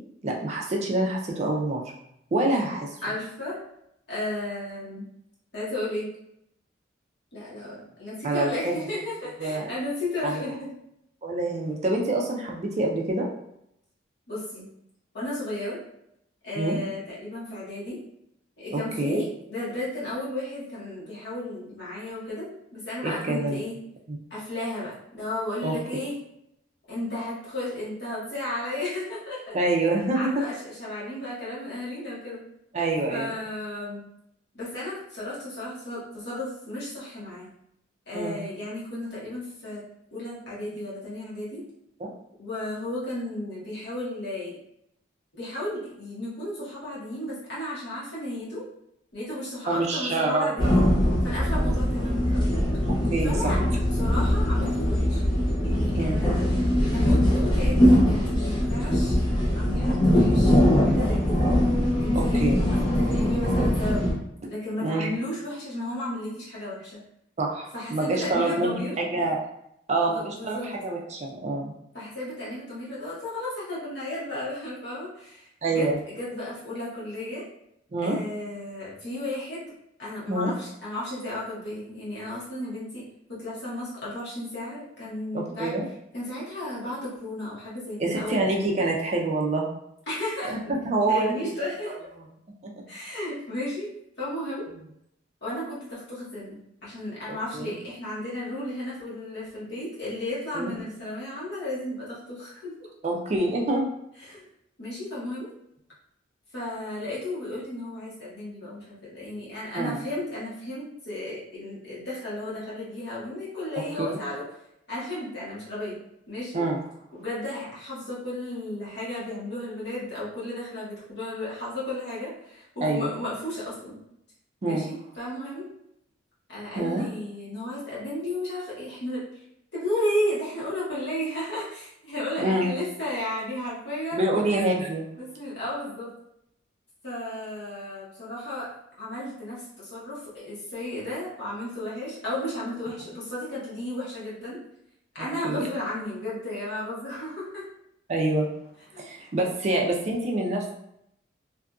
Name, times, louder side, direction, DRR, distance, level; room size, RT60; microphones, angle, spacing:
voice 1, 0.2-1.8 2.3-3.0 8.2-8.8 9.4-9.7 10.2-10.4 11.2-13.3 16.6-16.8 18.7-19.2 23.0-23.6 24.1-24.2 25.6-25.7 29.5-30.3 32.7-33.3 38.1-38.4 42.0-42.1 49.7-50.7 51.5-51.7 52.9-53.6 56.0-56.2 62.1-62.6 64.8-65.1 67.4-69.4 69.9-71.7 75.6-76.0 77.9-78.2 80.3-80.5 85.3-85.8 88.0-89.6 90.5-90.6 90.8-91.3 91.9-92.0 97.5-97.7 100.5-100.7 103.0-103.9 109.7-110.0 114.0-114.1 116.5-116.8 122.8-123.1 124.6-124.8 126.8-127.1 132.4-132.7 134.1-135.0 145.2-145.7 148.1-148.5 149.0-150.7, right 2 dB, 35° right, 0 dB, 0.4 m, -26 dB
voice 2, 3.0-3.6 4.1-5.0 5.5-6.1 7.3-10.7 14.3-14.7 15.1-15.8 16.4-18.0 18.6-23.7 24.3-26.1 26.9-29.6 30.0-32.4 33.1-34.0 34.5-37.5 38.1-39.8 40.1-41.6 42.4-44.6 45.3-48.6 49.1-50.9 51.2-52.5 53.2-53.6 53.9-55.2 55.6-56.4 56.8-61.4 62.0-64.0 64.4-66.9 67.7-69.0 70.0-70.7 71.9-77.4 78.0-79.7 80.0-83.0 83.4-85.7 86.1-88.3 90.1-90.5 91.1-91.9 92.9-93.9 94.2-94.7 95.4-96.6 96.8-102.7 104.2-104.5 104.8-105.5 106.5-114.4 114.9-116.0 116.3-116.6 117.1-124.0 124.6-125.7 126.5-129.2 129.7-134.4 135.2-136.1 137.0-144.6 145.2-147.6 148.9-149.0, left 1 dB, 55° left, -8 dB, 1.0 m, -34 dB
sound 1, 50.6-64.1, equal, 25° left, 0.5 m, -22 dB
2.6 x 2.4 x 2.3 m, 0.78 s
head